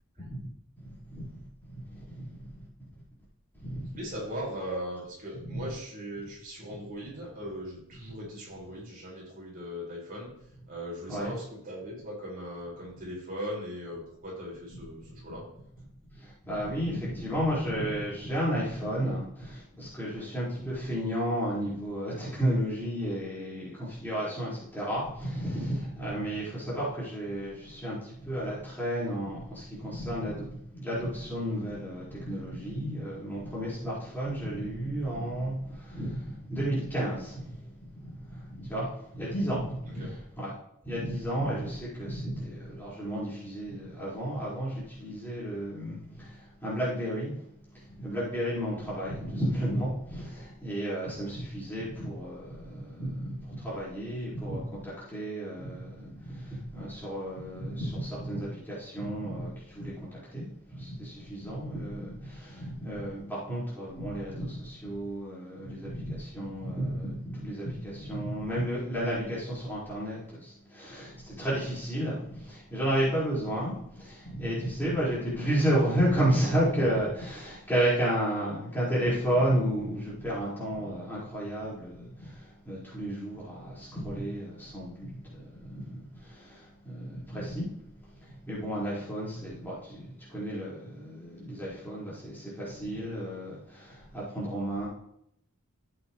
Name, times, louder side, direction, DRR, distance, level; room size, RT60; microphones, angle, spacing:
voice 1, 0.8-2.6 3.6-3.9 11.1-11.3 16.1-40.5 40.8-47.3 47.9-87.7 88.2-94.9, right 1 dB, 10° left, -9 dB, 4.6 m, -32 dB
voice 2, 3.9-10.3 10.7-15.4 39.9-40.1, equal, 40° right, -4 dB, 5.1 m, -39 dB
14.0 x 8.7 x 3.1 m, 0.72 s
head